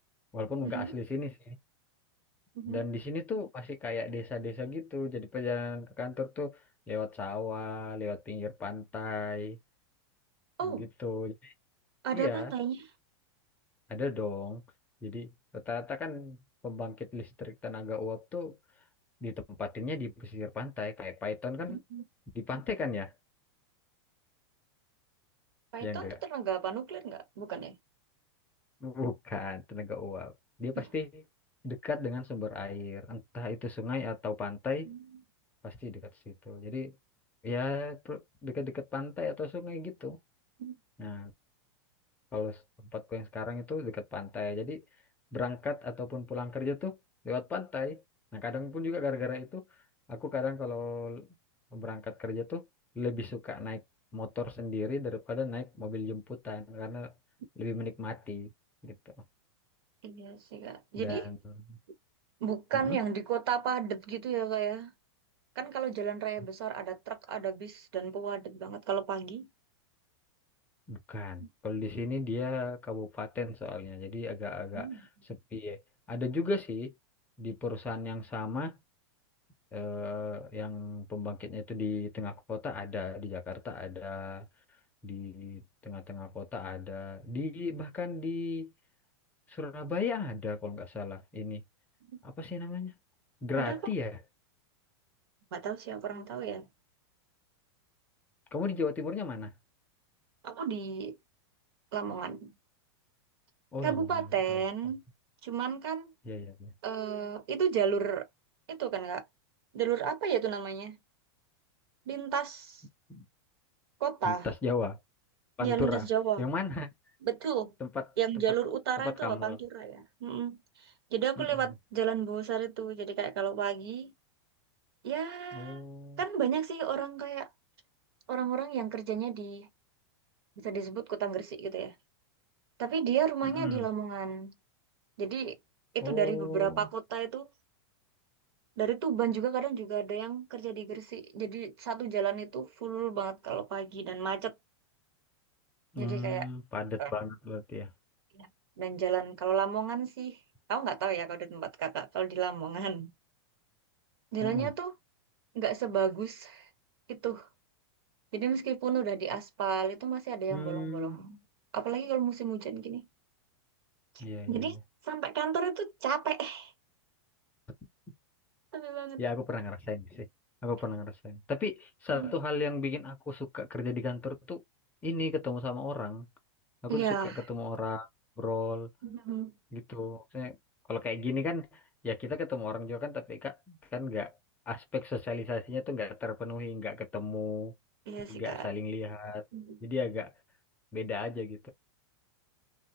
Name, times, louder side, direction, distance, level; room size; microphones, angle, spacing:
voice 1, 0.3-1.6 2.7-6.6 6.9-9.6 10.6-11.5 12.1-12.5 13.9-14.7 15.0-16.4 16.6-18.6 19.2-21.8 22.3-23.1 25.8-26.2 28.8-30.3 30.6-31.2 31.6-34.9 35.6-37.0 37.4-40.2 41.0-41.3 42.3-42.6 42.9-44.8 45.3-47.0 47.2-48.0 48.3-49.6 50.1-51.3 51.7-52.7 52.9-53.8 54.1-57.1 57.6-58.5 58.8-59.1 61.0-61.8 62.7-63.0 70.9-75.8 76.1-76.9 77.4-78.8 79.7-84.5 85.0-88.7 89.5-91.6 92.2-93.0 93.4-94.2 98.5-99.5 103.7-104.2 104.5-104.6 106.2-106.7 113.1-113.2 114.2-115.0 115.6-116.1 116.4-116.9 117.8-118.1 118.4-118.5 119.0-119.6 121.4-121.6 125.5-126.2 133.4-133.9 136.0-136.9 145.9-147.9 154.4-154.7 160.5-161.3 164.2-164.7 169.2-170.3 170.6-174.6 175.0-176.3 176.8-178.1 178.4-178.9 179.7-180.6 180.9-184.4 184.7-187.7 188.3-189.4 189.8-190.3 190.9-191.7, left 4 dB, 10° left, 0.4 m, -36 dB
voice 2, 12.0-12.8 21.7-22.0 25.7-27.8 30.8-30.9 34.9-35.0 40.6-40.7 60.0-61.3 62.4-64.9 65.6-69.5 71.4-71.5 74.7-75.1 93.6-93.8 95.5-96.7 100.4-101.1 101.9-102.5 103.8-105.0 105.4-106.1 106.8-108.2 108.7-109.2 109.7-111.0 112.1-112.8 114.0-114.5 115.6-116.4 117.2-117.7 118.2-120.6 121.1-124.1 125.0-125.8 126.2-127.5 128.3-129.7 130.6-131.9 132.8-134.5 135.2-135.6 135.9-137.5 138.8-144.6 146.0-146.4 147.0-147.1 148.3-148.5 148.8-150.4 150.7-153.1 154.3-154.9 155.5-156.6 157.1-157.5 158.3-161.4 161.7-163.1 164.1-164.8 165.1-166.7 168.7-169.2 172.1-172.3 176.9-177.3 179.0-179.5 188.1-188.7 189.5-189.8, right 8 dB, 60° right, 1.1 m, -33 dB
3.3 x 2.2 x 2.6 m
supercardioid pair, 170°, 14 cm